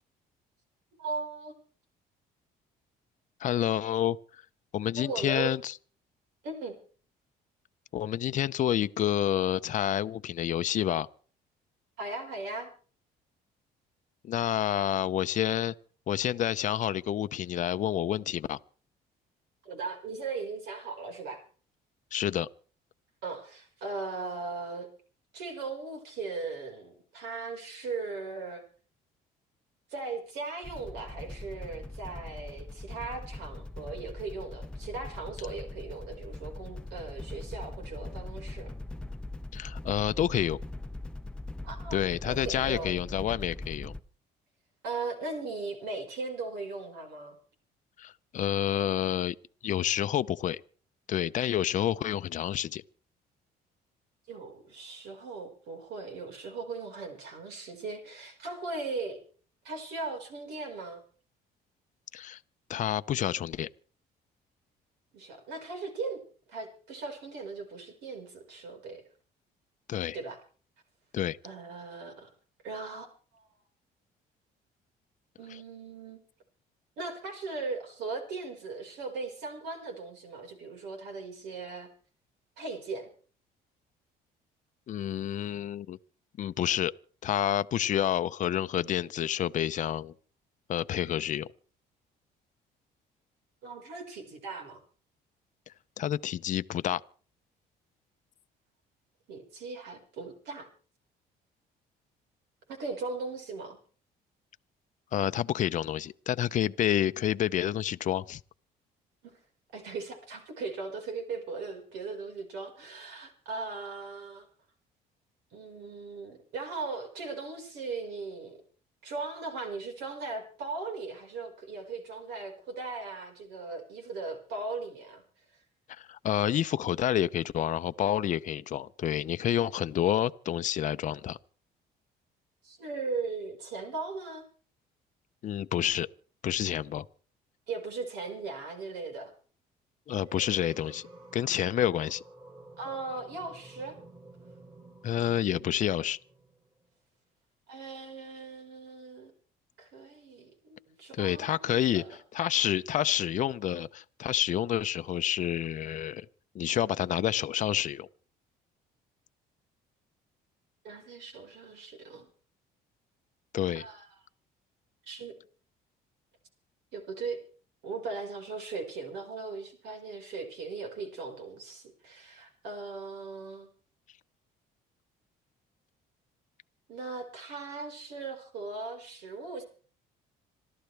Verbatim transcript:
哦，Hello，我们今那我天们，嗯，我们今天做一个猜物品的游戏吧。好呀，好呀，那我先，我现在想好了一个物品，你来问我问题吧。好的，你现在已经想好了是吧？是的，嗯，呃，这个物品它是在家用的，还是在其他场合也可以用的？其他场所也可以用的，比如说公呃学校或者办公室。呃，都可以用。对，它都可在家也可以用，以用。在外面也可以用。呃，那你每天都会用它吗？呃，有时候不会，对，但有时候会用很长时间。有时候不会，有时候会用很长时间。它会，它需要充电吗？它不需要充电。不需要。那它是电，它不需要充电，那就不是电子设备，对对，吧？对，呃，然后，嗯，那它是和电子设备相关的东西吗？就比如说它的一些配件。嗯嗯，不是，它不需要和任何电子设备相呃配合使用。嗯，它的体积大吗？它的体积不大。体积还不大。它可以装东西吗？呃，它不可以装东西，但它可以被可以被别的东西装。哎，等一下，它不可以装，都可以被别的别的东西装。呃，嗯，然后这个东西你装的话，你是装在包里，还是也可以装在裤袋啊，这个衣服的包里面啊？呃，衣服口袋里也可以装，然后包里也可以装。对，你可以用很多东西来装它。是钱包吗？嗯，不是，不是钱包。也不是钱夹之类的。呃，不是这类东西，跟钱没有关系。呃，钥匙。呃，也不是钥匙。嗯，可以对，装它可以，的。它使它使用的，它使用的时候是你需要把它拿在手上使用。拿在手上使用。对，是也不对。我本来想说水瓶的，后来我一发现水瓶也可以装东西。嗯、那它是和食物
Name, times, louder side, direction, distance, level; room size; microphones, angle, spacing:
voice 1, 1.0-1.5 5.0-5.5 6.4-6.8 12.0-12.7 19.6-21.4 23.2-24.9 25.3-28.6 29.9-38.7 41.6-42.0 42.3-43.0 44.8-47.3 54.3-59.2 59.6-61.0 65.1-66.2 66.5-69.0 70.1-70.4 71.4-72.3 72.6-73.1 73.3-73.5 75.4-76.2 77.0-81.9 82.6-83.1 93.6-94.8 99.3-100.7 102.8-103.8 109.2-109.4 109.7-114.5 115.5-118.6 119.0-125.2 125.5-125.6 132.6-134.4 137.7-139.3 142.8-143.9 147.7-149.3 149.8-152.2 160.8-162.3 163.7-164.1 165.1-165.3 166.9-167.4 167.8-173.7 176.9-179.6, right 3 dB, 80° right, 4.9 m, -38 dB
voice 2, 3.4-4.2 4.7-5.7 7.9-11.1 14.2-15.7 16.1-18.6 22.1-22.5 39.5-40.6 41.9-43.9 48.0-49.4 49.6-50.6 51.1-52.8 62.1-62.4 62.7-63.7 69.9-70.2 71.1-71.4 75.5-75.6 84.9-86.0 86.4-86.9 87.2-90.1 90.7-91.5 96.0-97.0 105.1-108.4 125.9-131.4 135.4-136.1 136.4-137.0 140.1-141.1 141.3-142.2 145.0-146.2 151.1-152.0 152.3-156.3 156.5-158.1 163.5-163.8, left 11 dB, 50° left, 0.6 m, -29 dB
sound 1, 30.6-44.0, left 2 dB, 5° left, 0.8 m, -41 dB
sound 2, 140.2-146.9, right 2 dB, 30° right, 4.7 m, -52 dB
27.0 x 13.0 x 3.4 m
cardioid pair, 110°, 17 cm